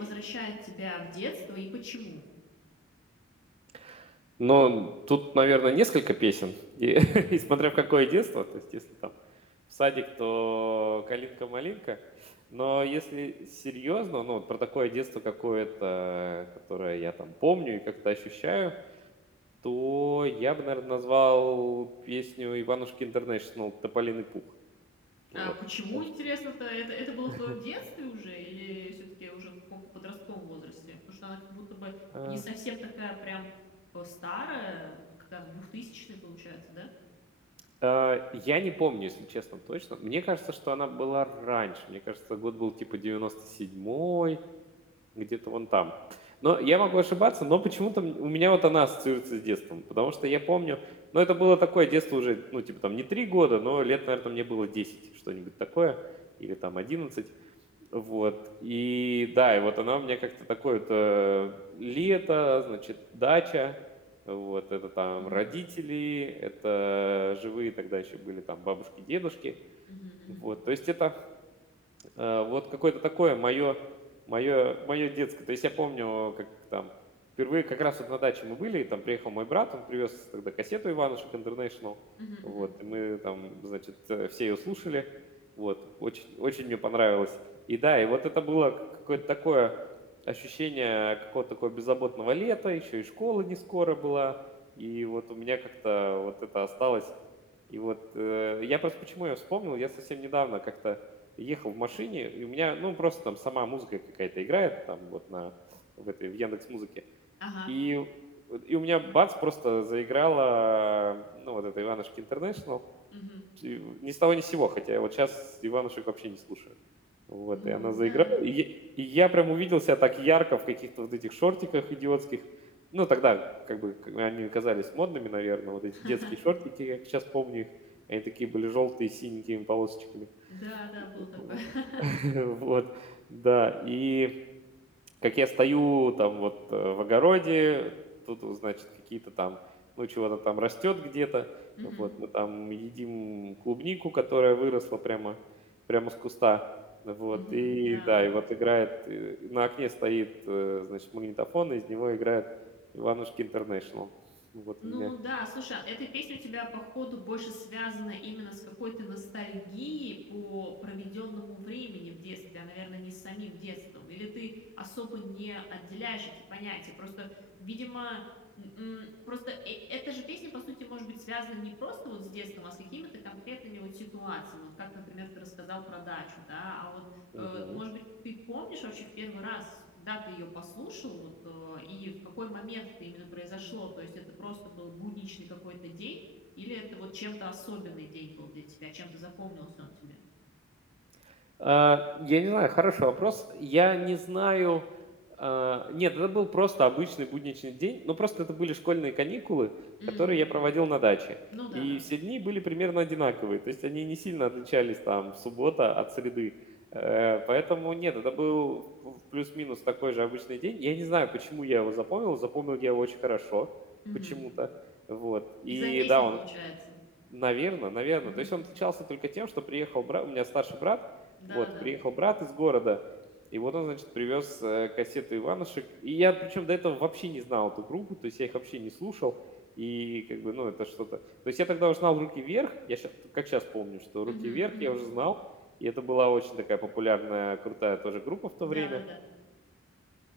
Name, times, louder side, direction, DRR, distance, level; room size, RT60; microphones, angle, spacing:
voice 1, 0.0-2.2 25.3-31.9 32.3-33.5 33.9-36.9 65.2-65.5 69.9-70.4 82.2-82.7 107.4-107.7 113.1-113.4 117.5-118.4 125.9-126.3 130.5-132.0 141.8-142.1 147.3-148.2 154.8-168.2 168.6-186.2 186.6-190.2 200.0-200.7 201.5-202.0 214.0-214.4 215.7-216.7 218.2-218.6 221.4-221.9 234.3-234.9 238.6-239.1, left 2 dB, 65° left, 1 dB, 2.9 m, -40 dB
voice 2, 3.7-4.1 4.4-9.1 9.7-18.7 19.6-24.2 25.3-25.5 25.9-26.0 27.3-27.4 32.1-32.4 37.8-44.4 45.2-55.5 55.8-56.0 56.4-57.2 57.9-63.8 64.3-69.5 70.4-71.1 72.2-73.8 74.3-76.5 76.7-76.9 77.4-81.9 82.4-85.1 85.6-87.4 87.7-88.8 89.1-89.7 90.3-94.3 94.8-95.6 95.8-97.1 97.7-101.0 101.4-106.9 107.7-108.1 108.5-112.8 113.6-116.6 117.3-118.7 119.0-122.4 122.9-123.4 123.7-127.7 128.1-130.6 131.2-131.6 132.0-134.3 135.2-137.9 138.3-138.8 139.1-139.6 140.0-141.4 142.0-145.4 145.9-146.6 147.0-152.4 152.9-154.1 154.5-155.1 177.3-177.8 191.3-194.8 195.4-199.7 200.2-201.3 201.7-206.5 206.9-213.7 214.2-214.7 215.1-216.4 217.3-221.0 221.5-223.0 223.5-229.3 229.8-231.1 231.5-235.4 235.8-239.0, right 2 dB, 30° right, 13 dB, 0.7 m, -29 dB
29.5 x 23.0 x 6.0 m, 1.2 s
head